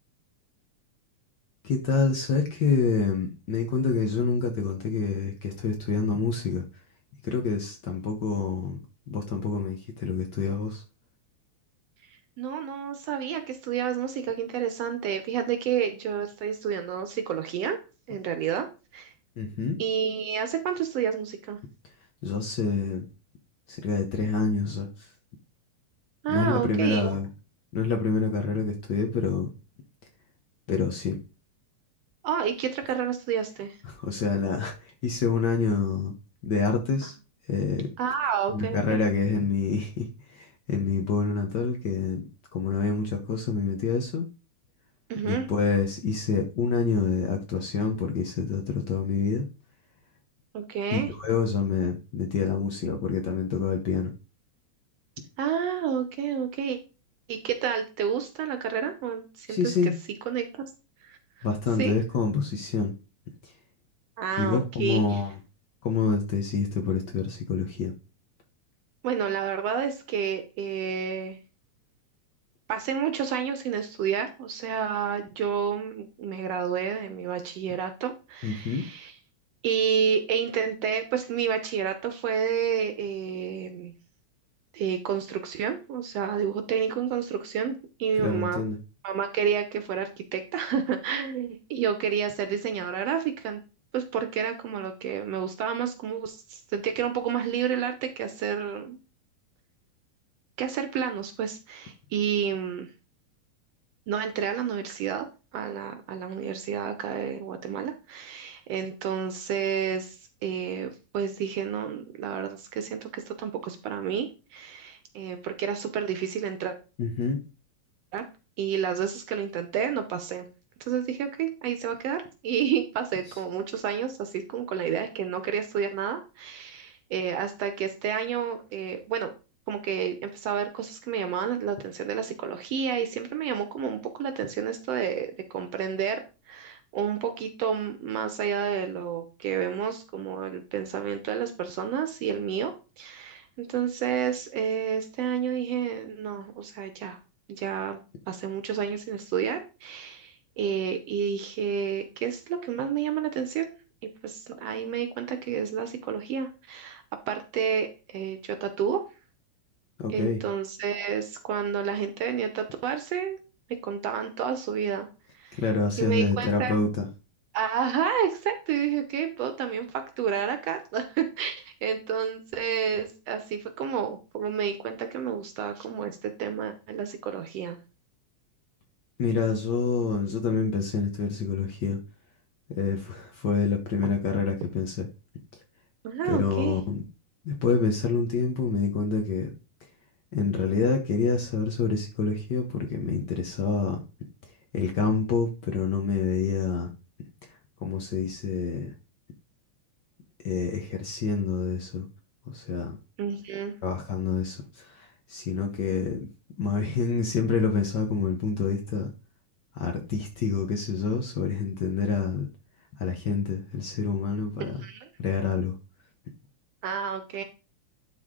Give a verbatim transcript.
¿Qué tal? Sabes que me di cuenta que yo nunca te conté que, que estoy estudiando música. Y creo que es tampoco, vos tampoco me dijiste lo que estudias vos. No, no sabía que estudiabas música, qué interesante. Fíjate que yo estoy estudiando psicología, en realidad. Ujú. ¿Y hace cuánto estudias música? Yo hace cerca de tres años ya. No es la Ah, ok. primera, no es la primera carrera que estudié, pero, pero sí. Ah, ¿y qué otra carrera estudiaste? O sea, la, hice un año de artes, eh, Ah, ok, una ok. carrera que es en mi, en mi pueblo natal, que como no había muchas cosas me metí a eso. Ujú, Después hice un año de actuación porque hice teatro toda mi vida. ok. Y luego ya me metí a la música porque también tocaba el piano. Ah, ok, ok. ¿Y qué tal? ¿Te gusta la carrera? ¿O Sí, ¿Sientes que sí, sí conectas? bastante, es ¿Sí? composición. ¿Y Ah, vos ok. cómo, cómo te decidiste por estudiar psicología? Bueno, la verdad es que eh, pasé muchos años sin estudiar, o sea, yo me gradué de mi bachillerato Ujú. y, e intenté, pues mi bachillerato fue de, eh, de construcción, o sea, dibujo técnico en construcción y mi Claro, mamá, entiendo. mamá quería que fuera arquitecta y yo quería ser diseñadora gráfica, pues porque era como lo que me gustaba más, como pues, sentía que era un poco más libre el arte que hacer, que hacer planos, pues. Y, no entré a la universidad, a la, a la universidad acá de Guatemala. Entonces, eh, pues dije, no, la verdad es que siento que esto tampoco es para mí, eh, porque era súper difícil entrar Ujú. y las veces que lo intenté no pasé. Entonces dije, ok, ahí se va a quedar. Y pasé como muchos años así como con la idea de que no quería estudiar nada, eh, hasta que este año, eh, bueno, como que empecé a ver cosas que me llamaban la atención de la psicología y siempre me llamó como un poco la atención esto de, de comprender un poquito más allá de lo que vemos como el pensamiento de las personas y el mío. Entonces, eh, este año dije, no, o sea, ya, ya pasé muchos años sin estudiar, eh, y dije, ¿qué es lo que más me llama la atención? Y pues ahí me di cuenta que es la psicología. Aparte, eh, yo tatúo, Ok, entonces cuando la gente venía a tatuarse, me contaban toda su vida. claro, Y hacías me di de cuenta, terapeuta. ajá, exacto, y dije, ok, puedo también facturar acá. Entonces, así fue como, como me di cuenta que me gustaba como este tema de la psicología. Mira, yo, yo también pensé en estudiar psicología. Eh, fu- fue de las primeras carreras que pensé. Ah, ok. Pero después de pensarlo un tiempo me di cuenta que en realidad quería saber sobre psicología porque me interesaba el campo, pero no me veía, como se dice, eh, ejerciendo de eso, o sea, Ujú, trabajando de eso, sino que más bien siempre lo pensaba como el punto de vista artístico, qué sé yo, sobre entender al- a la gente, el ser humano para ujú. crear algo. Ah, ok.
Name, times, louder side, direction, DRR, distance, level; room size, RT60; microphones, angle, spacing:
voice 1, 1.6-6.6 7.2-8.8 9.1-10.8 19.4-19.8 22.2-23.1 23.7-25.1 26.3-27.3 27.7-29.5 30.7-31.2 33.8-36.1 36.4-37.2 37.5-37.9 38.5-44.3 45.2-49.5 50.9-54.1 59.5-59.9 61.4-62.9 63.4-63.5 64.4-65.3 65.8-67.9 78.4-78.9 88.2-88.8 117.0-117.4 160.0-160.4 165.5-167.1 179.2-182.0 182.7-185.1 186.2-187.0 187.4-189.5 190.3-194.0 194.7-196.9 197.5-198.9 200.4-202.1 202.4-203.0 203.8-206.3 206.6-209.1 209.7-212.5 213.0-214.8 215.2-215.7, left 5 dB, 85° left, 4 dB, 0.9 m, -27 dB
voice 2, 12.1-17.8 18.1-18.7 18.9-19.1 19.8-21.6 26.2-27.2 32.2-33.8 38.0-39.0 45.1-45.5 50.5-51.1 55.4-56.8 57.3-59.9 60.3-60.7 61.0-61.5 61.8-61.9 64.2-65.2 69.0-71.4 72.7-79.1 79.6-84.0 84.7-88.6 89.0-93.6 93.9-99.0 100.6-102.9 104.1-105.3 105.5-116.7 118.1-118.2 118.6-120.5 120.9-129.3 129.7-147.2 147.5-148.0 148.3-153.7 154.2-159.0 160.1-163.4 163.8-165.1 165.3-165.6 166.0-166.7 167.5-177.8 186.0-186.8 203.2-203.7 214.6-215.1 216.8-217.4, right 8 dB, 70° right, 8 dB, 1.7 m, -30 dB
11.0 x 4.2 x 3.6 m, 0.31 s
omnidirectional pair, 3.4 m